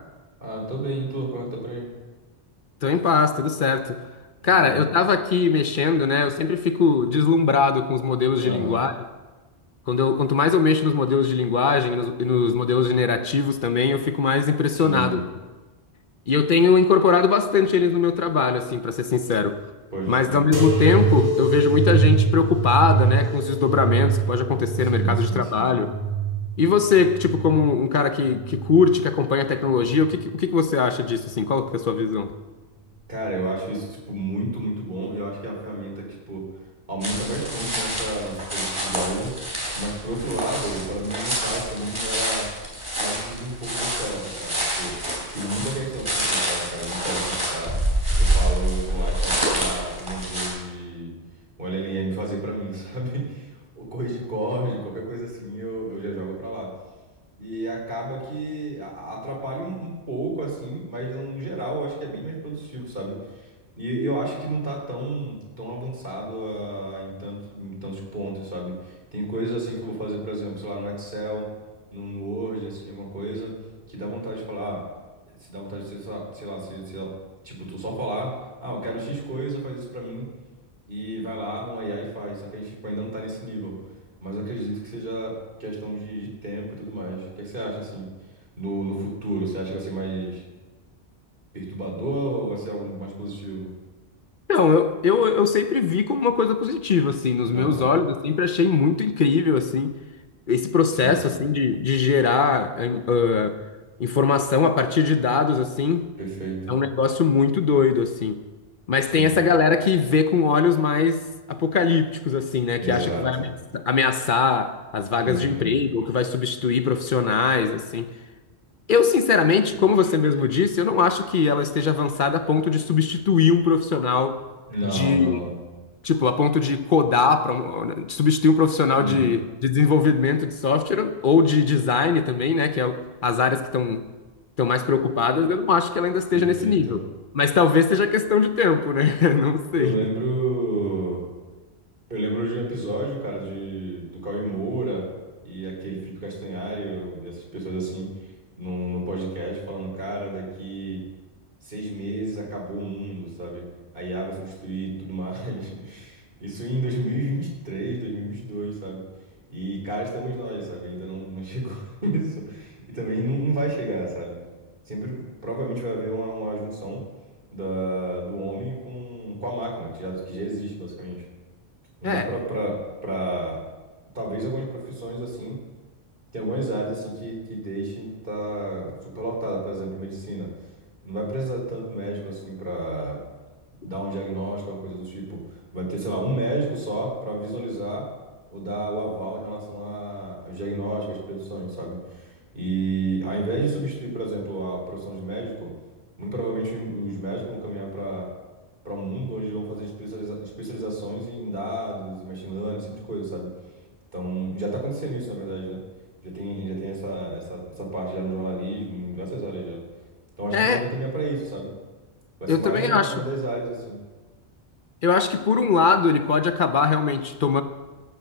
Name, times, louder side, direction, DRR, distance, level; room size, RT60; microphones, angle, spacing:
voice 1, 0.4-1.9 4.4-4.9 8.4-8.9 14.7-15.3 19.9-20.5 24.8-25.8 33.1-36.5 36.9-42.5 43.0-44.9 45.3-47.8 48.2-51.1 51.6-56.7 57.4-63.5 63.8-71.5 71.9-73.5 73.9-74.8 75.5-77.1 77.4-78.3 78.6-80.3 80.9-83.8 84.2-85.3 85.6-88.1 88.6-90.4 91.5-93.7 97.5-97.9 100.9-101.4 106.2-106.7 109.1-109.4 112.8-113.5 115.2-115.7 119.6-119.8 124.7-125.5 129.0-129.4 136.3-137.0 139.7-141.2 142.1-145.0 145.4-148.1 148.6-151.0 151.6-153.6 153.9-159.0 159.5-164.3 164.9-167.0 167.5-171.2 172.0-172.8 173.0-173.6 174.1-175.6 176.3-180.5 181.0-183.2 183.8-185.4 185.7-188.1 188.5-195.7 196.2-198.3 198.9-203.5 204.1-205.8 206.2-209.8 210.4-211.7 212.4-214.0, right 1 dB, 55° right, -1 dB, 3.5 m, -31 dB
voice 2, 2.8-4.0 4.4-8.9 9.9-15.2 16.3-19.6 20.1-25.9 26.6-32.3 94.5-99.9 100.5-103.6 104.0-106.1 106.7-108.4 108.9-111.2 111.5-118.1 118.9-124.4 124.9-125.4 126.0-134.0 134.6-137.0 137.3-139.9 172.0-172.2 210.5-210.8 212.5-213.1 215.0-217.6, left 6 dB, 55° left, 9 dB, 0.8 m, -21 dB
sound 1, 20.5-27.7 28.3-29.0 29.8-30.3 31.3-31.4, right 5 dB, 20° left, 2.9 m, -23 dB
sound 2, 37.0-50.5, right 1 dB, 25° right, 3.8 m, -27 dB
16.0 x 7.0 x 6.7 m, 1.3 s
omnidirectional pair, 1.1 m